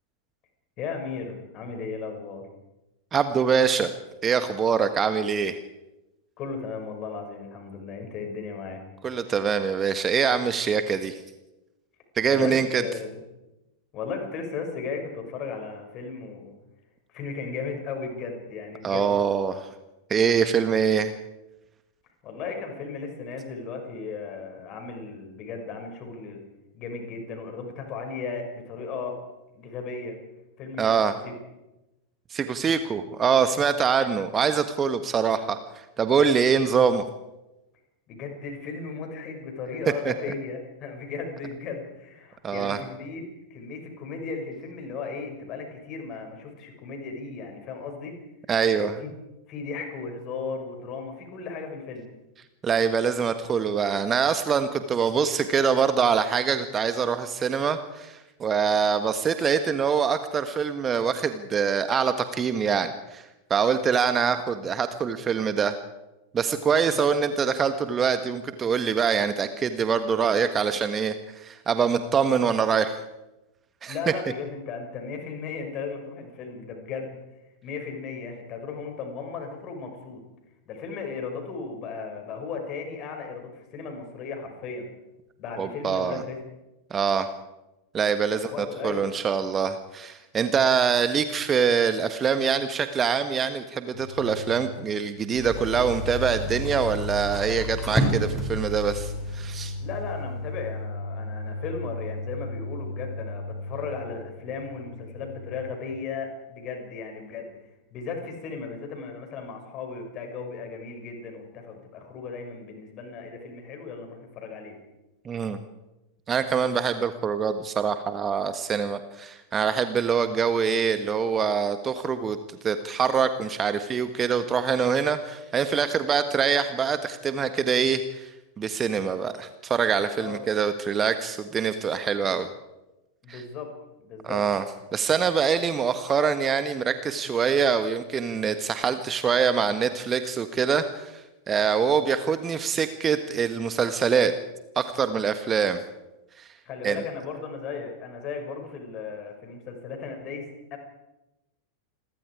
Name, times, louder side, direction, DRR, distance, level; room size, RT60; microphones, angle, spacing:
voice 1, 0.8-2.5 6.4-8.8 12.3-13.2 13.9-16.5 17.1-19.1 22.2-26.4 26.7-29.2 29.5-30.2 30.6-30.9 31.2-31.3 38.1-43.2 43.5-48.2 49.0-49.1 49.5-52.1 66.9-67.1 73.9-77.2 77.6-80.2 80.7-84.9 85.4-86.4 88.3-89.1 99.8-107.5 107.9-114.8 130.2-130.5 133.2-133.7 134.0-134.4 146.6-150.8, left 5 dB, 35° left, 4 dB, 6.4 m, -36 dB
voice 2, 3.1-3.9 4.2-5.6 9.0-11.2 12.1-12.8 18.8-19.7 20.1-21.1 30.8-31.1 32.3-35.6 36.0-37.0 40.0-40.1 42.4-42.8 48.5-49.0 52.6-63.2 63.5-65.8 66.3-73.0 73.8-73.9 85.6-86.2 86.9-87.3 87.9-99.8 115.2-115.6 116.3-122.4 122.6-128.3 128.6-132.5 133.3-133.4 134.2-134.6 134.9-141.2 141.5-144.3 144.7-145.8 146.4-146.5 146.8-147.0, right 6 dB, 20° right, 10 dB, 1.4 m, -24 dB
sound 1, 93.9-105.7, left 2 dB, 75° left, 3.3 m, -36 dB
sound 2, 95.3-100.4, equal, 5° left, 5.8 m, -31 dB
28.5 x 22.0 x 4.9 m, 0.98 s
figure-of-eight pair, 90°, 0 cm